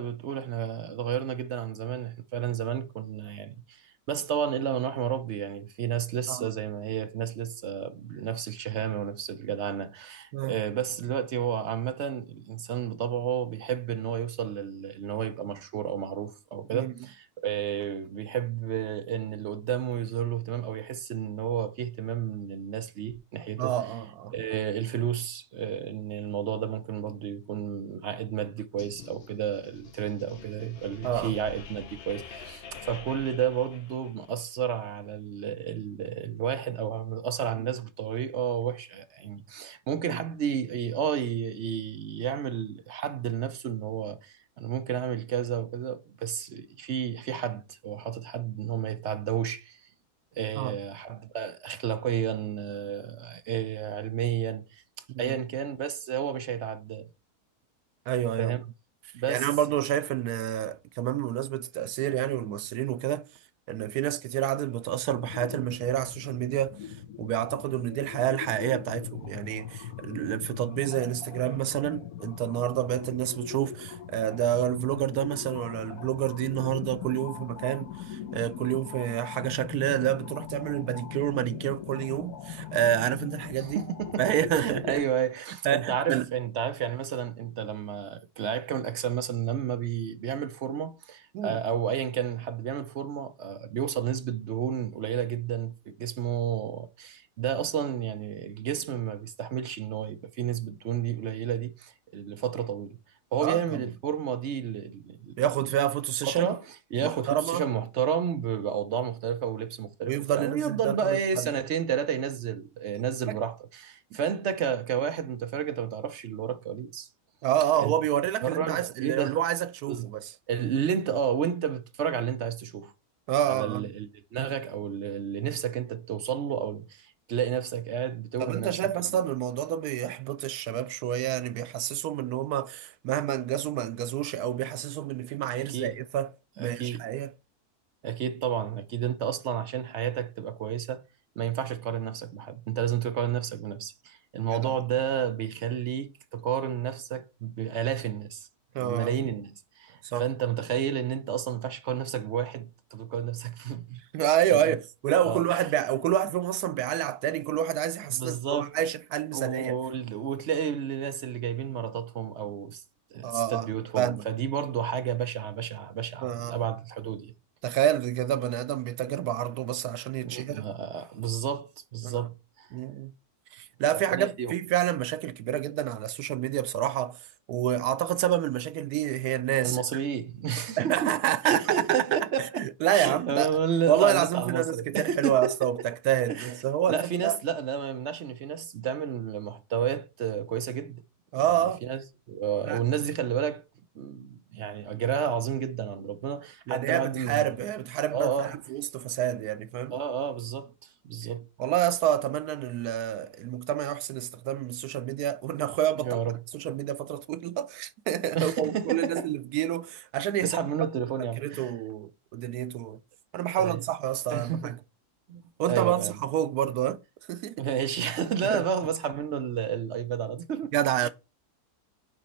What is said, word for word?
بتقول احنا اتغيرنا جدا عن زمان. احنا فعلا زمان كنا يعني، بس طبعا الا من رحم ربي، يعني في ناس لسه اه. زي ما هي، في ناس لسه بنفس الشهامة ونفس الجدعنة. آه، مم. بس دلوقتي هو عامة الإنسان بطبعه بيحب إن هو يوصل لل... إن هو يبقى مشهور أو معروف أو كده. مم. آه، بيحب إن اللي قدامه يظهر له اهتمام، أو يحس إن هو فيه اهتمام من الناس ليه اه ناحيته. اه اه. آه، الفلوس، آه، إن الموضوع ده ممكن برضه يكون عائد مادي كويس أو كده، الترند أو كده يبقى فيه اه. عائد مادي كويس. فكل ده برضه مأثر على ال... ال... الواحد، أو مأثر على الناس بطريقة وحشة يعني. ممكن حد ي... ي- اه ي... ي- يعمل حد لنفسه ان هو انا ممكن اعمل كذا وكذا، بس في في حد هو حاطط حد ان هو ما يتعدوش. اه. آه، حد بقى اخلاقيا، آه، آه، علميا، ايا مم. كان، بس هو مش هيتعدى. ايوه فاهم؟ ايوه. يعني انا بس برضو شايف ان آه، كمان بمناسبه التاثير يعني والمؤثرين وكده، ان في ناس كتير عادت بتاثر بحياه المشاهير على السوشيال ميديا، وبيعتقدوا ان دي الحياه الحقيقيه بتاعتهم يعني. في تطبيق زي انستجرام مثلا، انت النهارده بقيت الناس بتشوف آه، ده الفلوجر ده مثلا ولا البلوجر دي النهارده كل يوم في مكان، آه، كل يوم في حاجه شكل، لا بتروح تعمل الباديكير مانيكير كل يوم. آه، عارف انت الحاجات دي. فهي ايوه ايوه. انت عارف انت عارف يعني مثلا انت لما لعيب كمال الاجسام مثلا لما بي بيعمل فورمه، آه، او ايا كان حد بيعمل فورمه، آه، بيوصل نسبه دهون قليله جدا في جسمه. ده اصلا يعني الجسم ما بيستحملش ان هو يبقى فيه نسبه دهون دي قليله دي لفتره طويله. فهو اه بيعمل طبعا. الفورمه دي ل- ل- بياخد فيها فوتو فتره، سيشن ياخد فوتو سيشن محترمة، محترم ب- باوضاع مختلفه ولبس مختلف وبتاع، ويفضل ينزل ده ويفضل بقى طول ايه الحد. سنتين ثلاثه ينزل، ينزل براحتك. فانت ك... كواحد متفرج انت ما تعرفش اللي ورا الكواليس. اه اه، هو انت بيوري لك اللي انت بتتفرج عايز، ايه اللي هو ده، عايزك تشوفه بز- بس. اللي انت اه وانت بتتفرج على اللي انت عايز تشوفه، اه على اه اه. اللي اللي دماغك او اللي اللي نفسك انت توصل له، او تلاقي نفسك قاعد طب بتوهم انت شايف نفسك اصلا ان الموضوع ده بيحبط الشباب شوية؟ يعني بيحسسهم ان هما مهما انجزوا ما انجزوش، او بيحسسهم ان في معايير اكيد زائفة ما هيش اكيد حقيقية. اكيد طبعا اكيد. انت اصلا عشان حياتك تبقى كويسه ما ينفعش تقارن نفسك بحد، انت لازم تقارن نفسك بنفسك. جدع. الموضوع ده بيخليك تقارن نفسك بالاف الناس، اه. بملايين الناس. صح. فانت متخيل ان انت اصلا ما ينفعش تقارن نفسك بواحد، انت بتقارن نفسك ايوه ايوه، بناس. ولا وكل اه واحد بيع... وكل واحد فيهم اصلا بيعلي على التاني، كل واحد عايز يحسسك ان هو بالظبط. عايش الحياة المثالية. وال- وتلاقي الناس اللي جايبين مراتاتهم او اه ستات اه بيوتهم، فاهمك. فدي برضو حاجه بشعه بشعه بشعه اه. لابعد الحدود يعني. تخيل كده بني ادم بيتاجر بعرضه بس عشان يتشهر. آه، بالظبط آه. بالظبط. م- لا، في ربنا حاجات، في يهديهم. فعلا مشاكل كبيرة جدا على السوشيال ميديا بصراحة، واعتقد سبب المشاكل دي هي الناس. المصريين. لا يا عم لا، والله نطلع العظيم نطلع فينا ناس مصري. كتير حلوة يا اسطى وبتجتهد، بس هو لا في ناس، الفكرة. لا لا ما يمنعش ان في ناس بتعمل محتويات كويسه جدا. اه يعني في اه. ناس، لا، والناس دي خلي بالك يعني اجرها عظيم جدا عند ربنا. لان حتى هي بعد ما بتحارب، هي بتحارب بقى اه فعلا اه في وسط فساد، يعني فاهم. اه اه بالظبط بالظبط. والله يا اسطى اتمنى ان ال- المجتمع يحسن استخدام السوشيال ميديا، وان اخويا بطل يا على رب. السوشيال ميديا فتره طويله. هو وكل الناس اللي في جيله، عشان يهتم اسحب منه التليفون يا عم. بذاكرته ودنيته. انا بحاول ايوه. انصحه يا اسطى، اهم حاجه. وانت ايوه بنصح فعلا. اخوك برضه، ها. ماشي. لا باخد بسحب منه ال- الايباد على طول. جدع.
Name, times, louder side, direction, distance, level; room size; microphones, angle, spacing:
voice 1, 0.0-23.7 24.3-49.8 50.4-54.8 55.2-57.1 58.4-58.6 59.1-59.5 83.6-103.0 103.3-105.7 106.2-106.6 106.9-117.1 117.8-117.9 118.4-119.4 119.9-120.1 120.5-122.9 123.5-128.8 135.7-136.0 136.6-137.1 138.0-141.0 141.4-148.5 148.8-154.0 154.5-154.8 155.2-155.6 158.1-158.7 159.3-162.8 163.1-167.3 170.2-172.7 174.1-174.5 179.6-181.1 181.4-182.6 182.9-185.7 186.3-186.5 186.9-191.0 191.8-192.0 192.3-193.6 194.0-197.5 198.1-198.6 199.9-200.7 201.0-201.5 206.0-206.4 208.3-209.3 210.4-211.7 213.6-213.8 214.3-214.7 215.3-216.1 217.6-220.7 221.0-221.1, right 9 dB, 60° right, 0.8 m, -31 dB
voice 2, 23.6-24.3 31.0-31.4 50.6-50.8 55.1-55.4 58.1-58.5 59.3-63.3 63.7-83.8 84.2-85.0 85.6-86.2 91.3-91.6 103.4-103.8 105.4-106.5 107.0-107.7 110.1-111.5 113.3-113.4 117.4-120.3 123.3-123.9 128.4-137.3 144.5-144.7 148.7-149.1 150.0-150.2 154.1-159.8 163.2-163.7 164.0-164.3 166.2-166.6 167.6-170.6 172.0-172.2 172.7-173.1 173.5-177.2 177.5-179.8 180.8-181.6 181.9-182.0 182.4-183.5 183.9-187.4 191.3-191.8 192.7-192.8 196.7-199.9 201.6-206.2 206.5-210.6 211.4-213.0 213.3-214.8 215.6-217.0 217.3-217.6 218.4-218.6 220.7-221.1, right 12 dB, 85° right, 1.1 m, -28 dB
sound 1, 28.8-34.4, left 6 dB, 50° left, 0.8 m, -46 dB
sound 2, 65.1-85.0, left 9 dB, 75° left, 1.3 m, -40 dB
9.0 x 3.1 x 4.2 m
omnidirectional pair, 1.6 m